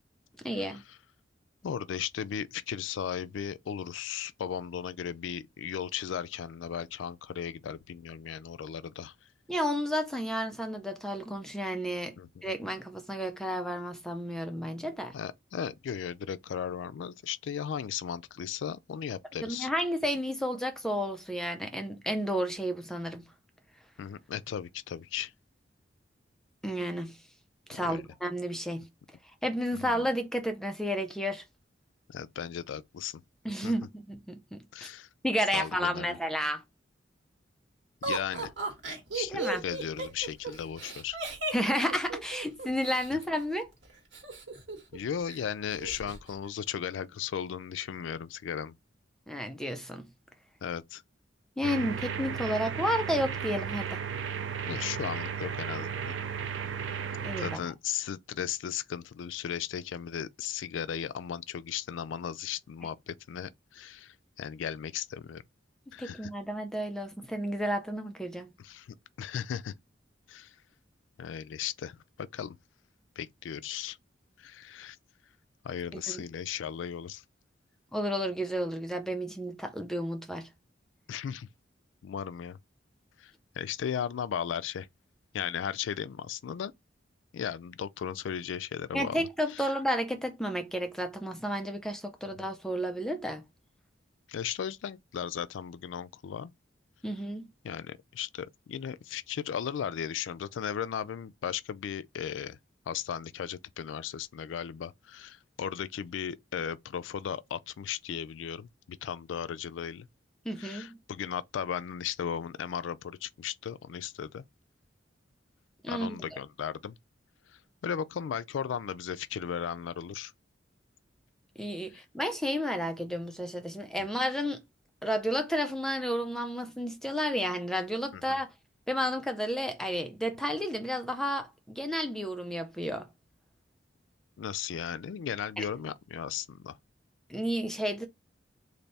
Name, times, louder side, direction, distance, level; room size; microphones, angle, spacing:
voice 1, 0.4-0.8 9.5-12.1 12.4-15.2 19.4-23.3 26.6-27.2 27.7-28.8 29.4-31.4 33.4-34.9 35.2-36.6 39.3-39.6 41.5-43.7 49.3-50.0 51.6-54.0 57.2-57.6 66.0-68.5 75.9-76.2 77.9-80.5 88.9-93.4 97.0-97.5 110.5-111.0 115.8-116.2 121.6-124.6 125.0-128.5 128.9-133.1 135.6-135.7 137.3-138.1, equal, 5° left, 0.4 m, -32 dB
voice 2, 1.6-9.1 12.2-12.3 15.1-19.7 24.0-25.3 27.8-28.0 29.8-30.0 32.1-33.2 33.6-33.7 34.7-35.1 35.5-36.2 38.0-38.5 39.1-41.2 44.9-48.7 50.6-51.0 54.6-56.2 57.4-65.4 65.9-66.3 68.6-69.7 70.3-70.5 71.2-72.6 73.2-74.0 74.4-75.0 75.6-77.2 81.1-81.5 82.0-82.6 83.2-84.9 85.3-86.7 87.3-89.3 89.6-89.7 94.3-96.5 97.6-102.6 102.9-108.7 109.0-110.1 110.6-114.4 115.9-117.0 117.8-120.3 128.1-128.4 134.4-136.8, left 8 dB, 85° left, 0.3 m, -36 dB
Laughter, 38.0-43.1 44.1-45.0 45.3-45.4 45.7-46.2, right 3 dB, 70° right, 1.5 m, -35 dB
sound 1, 51.6-57.6, right 7 dB, 85° right, 0.5 m, -34 dB
3.3 x 2.6 x 4.0 m
head